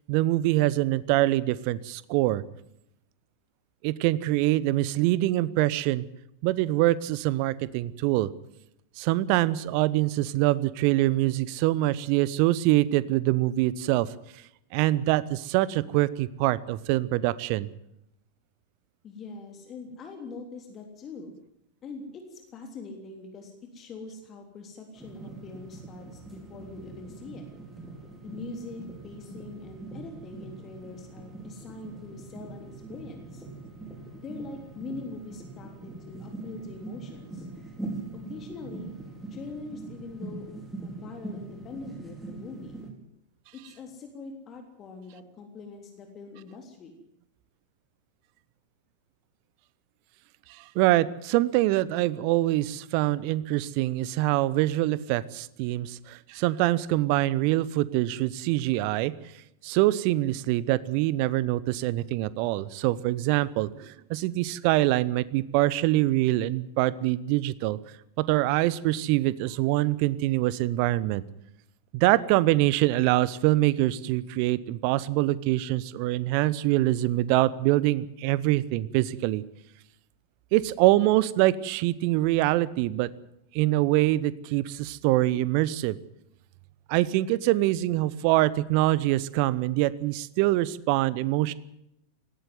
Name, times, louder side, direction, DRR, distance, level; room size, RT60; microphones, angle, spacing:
voice 1, 0.1-2.4 3.8-6.0 6.4-8.3 9.0-14.1 14.7-17.7 50.6-59.1 59.6-67.8 68.2-71.2 71.9-79.4 80.5-83.1 83.5-86.0 86.9-91.5, right 16 dB, 45° right, 19 dB, 1.0 m, -24 dB
voice 2, 19.0-21.3 21.8-27.4 28.2-33.4 34.2-37.5 38.1-38.9 39.3-40.5 40.8-42.8 43.5-46.9, left 3 dB, 30° left, 4 dB, 3.4 m, -43 dB
sound 1, 25.0-42.9, right 3 dB, 5° right, 5.1 m, -42 dB
18.5 x 16.0 x 9.5 m, 0.79 s
figure-of-eight pair, 90°, 0 cm